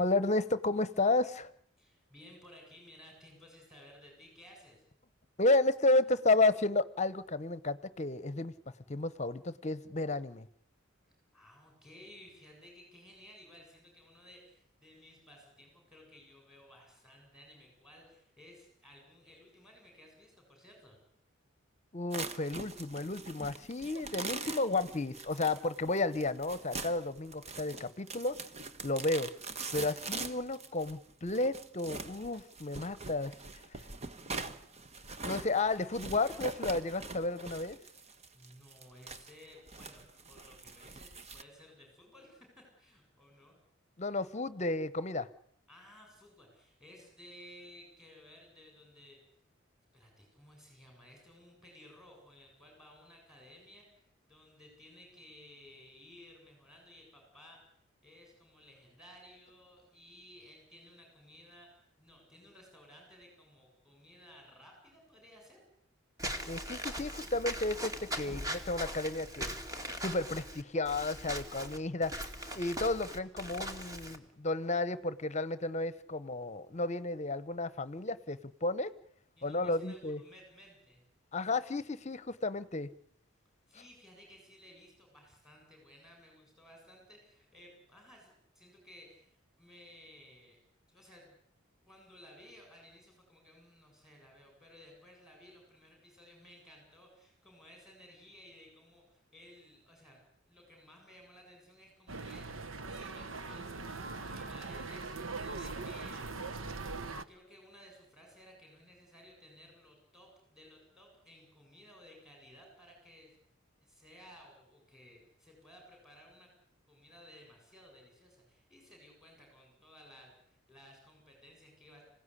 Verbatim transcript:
Hola Ernesto, ¿cómo estás? Bien por aquí, mira, tiempo sin saber de ti, ¿qué haces? Mira, en este momento estaba haciendo algo que a mí me encanta, que es de mis pasatiempos favoritos, que es ver anime. Ah, ok, fíjate que qué genial, igual siento que uno de, de mis pasatiempos creo que yo veo bastante anime. ¿Cuál es algún, el último anime que has visto, por cierto? Uf, el último, el último, así, del último One Piece. O sea, porque voy al día, ¿no? O sea, cada domingo que sale el capítulo, lo veo. Pero así uno completo, uf, me matas. No sé, ah, el de Food Wars, ¿no sé si la llegaste a ver alguna vez? No, ese, bueno, por lo que me dices, puede ser de fútbol o no. No, no, Food de comida. Ah, fútbol, es de, que ver, de donde, espérate, ¿cómo se llama? Este es un pelirrojo en el cual va a una academia donde tiene que ir mejorando y el papá es como legendario y él tiene una comida, no, tiene un restaurante de como comida rápida, podría ser. Eh, sí, sí, sí, justamente es este que ingresa a una academia que súper prestigiosa de comida y todos lo creen como un don nadie porque realmente no es como, no viene de alguna familia, se supone, Y o lo no lo cocina dice. gourmetmente. Ajá, sí, sí, sí, justamente. Sí, fíjate que sí la he visto bastante buena, me gustó bastante. Eh, ajá, siento que me... O sea, cuando la vi al inicio fue como que "Mm, no sé, la veo", pero después la vi, los primeros episodios me encantó como esa energía y de cómo él, o sea, lo que más me llamó la atención es como él sigue mejorando y va desde ese punto de que creo que una de sus frases era que no es necesario tener lo top de lo top en comida o de calidad para que sea o, o que se pueda preparar una comida demasiado deliciosa. Y se dio cuenta con todas las, las competencias que iba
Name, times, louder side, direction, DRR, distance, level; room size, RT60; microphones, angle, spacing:
voice 1, 0.0-1.5 5.4-8.5 8.9-10.5 21.9-28.4 28.8-29.3 29.7-33.3 35.2-37.8 44.0-45.3 66.5-69.6 70.0-72.1 72.5-78.9 79.4-80.2 81.3-82.9, left 2 dB, 35° left, 16 dB, 1.0 m, -32 dB
voice 2, 1.8-4.8 11.3-21.0 38.3-43.6 45.7-49.2 49.9-65.6 79.4-81.0 83.7-90.6 90.9-91.4 91.9-106.5 107.3-113.3 113.8-116.5 116.9-122.0, left 1 dB, ahead, 2 dB, 7.7 m, -57 dB
sound 1, 22.1-41.4, right 3 dB, 35° right, 1.2 m, -43 dB
Walk footsteps / Squeak, 66.2-74.2, equal, 20° right, 2.2 m, -40 dB
sound 2, 102.1-107.2, right 3 dB, 85° right, 1.2 m, -41 dB
26.5 x 17.0 x 10.0 m, 0.68 s
head